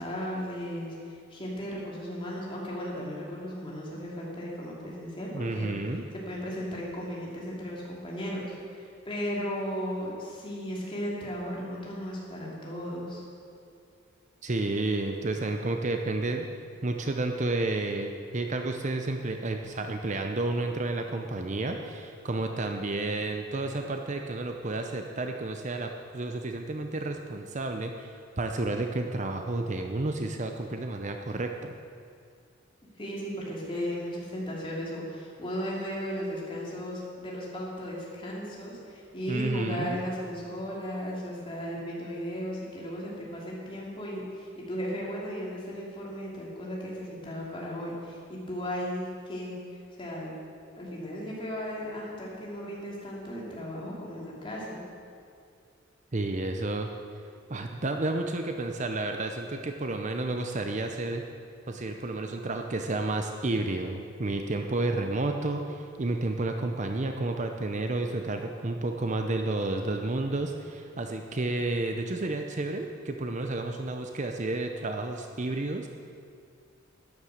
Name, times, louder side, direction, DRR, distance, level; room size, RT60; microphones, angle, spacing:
voice 1, 0.0-6.0 6.3-13.2 33.0-50.3 50.7-54.8, equal, 25° left, -4 dB, 3.0 m, -36 dB
voice 2, 5.3-6.0 14.4-16.5 16.8-31.7 39.3-40.0 56.1-56.9 57.5-61.2 61.7-75.9, right 2 dB, 35° right, 4 dB, 0.7 m, -31 dB
12.5 x 10.5 x 6.4 m, 2.3 s
head